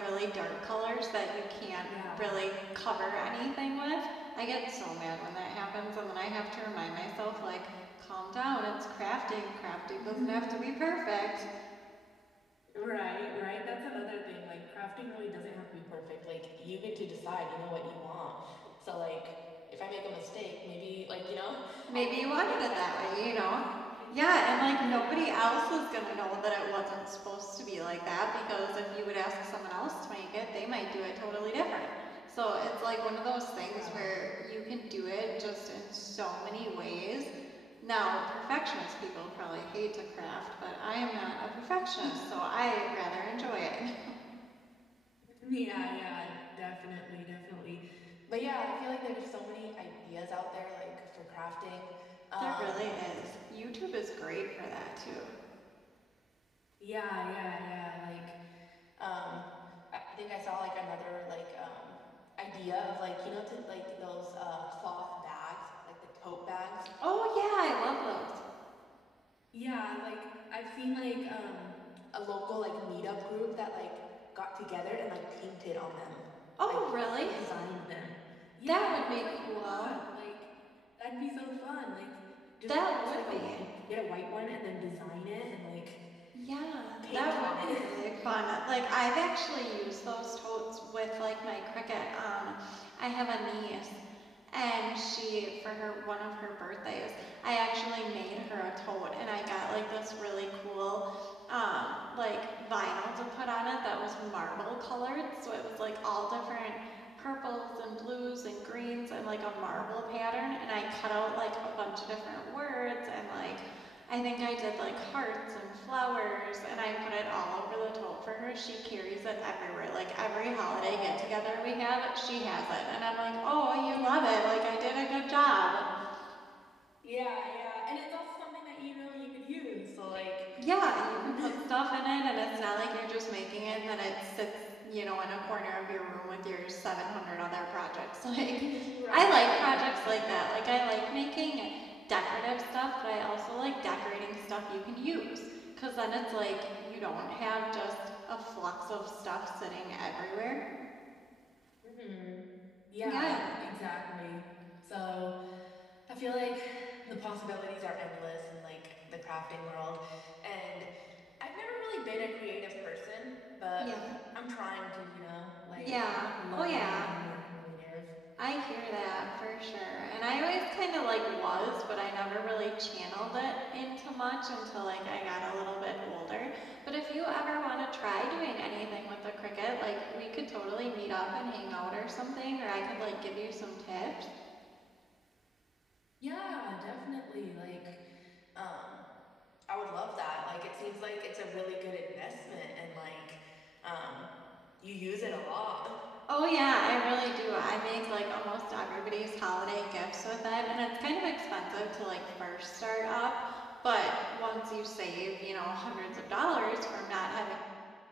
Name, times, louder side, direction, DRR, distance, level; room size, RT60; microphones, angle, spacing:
voice 1, 0.0-11.4 21.9-23.6 23.9-44.1 52.4-55.3 67.0-68.3 76.6-77.4 78.7-80.0 82.7-83.6 86.3-126.3 130.6-134.5 134.8-147.9 148.3-150.6 153.0-153.5 163.8-164.2 165.8-167.1 168.4-184.1 196.3-207.5, right 3 dB, 55° right, -1 dB, 2.5 m, -35 dB
voice 2, 1.9-2.4 10.0-10.6 12.7-19.3 19.7-23.7 24.0-24.2 24.6-25.3 33.6-34.1 42.0-42.1 45.4-52.9 56.8-59.8 60.1-62.0 62.4-66.9 69.5-70.2 70.5-71.7 72.1-73.9 74.3-76.2 76.7-76.8 77.3-80.4 81.0-82.1 82.6-82.7 83.1-86.5 87.0-88.1 120.8-121.3 123.9-124.1 127.0-130.7 131.4-131.7 138.3-139.3 140.0-140.1 151.8-152.5 152.9-154.4 154.9-163.9 164.3-165.9 166.4-168.1 186.2-189.0 189.7-194.3 194.8-196.0, left 3 dB, 90° left, -1 dB, 3.2 m, -41 dB
26.0 x 24.0 x 4.3 m, 2.1 s
cardioid pair, 110°, 0 cm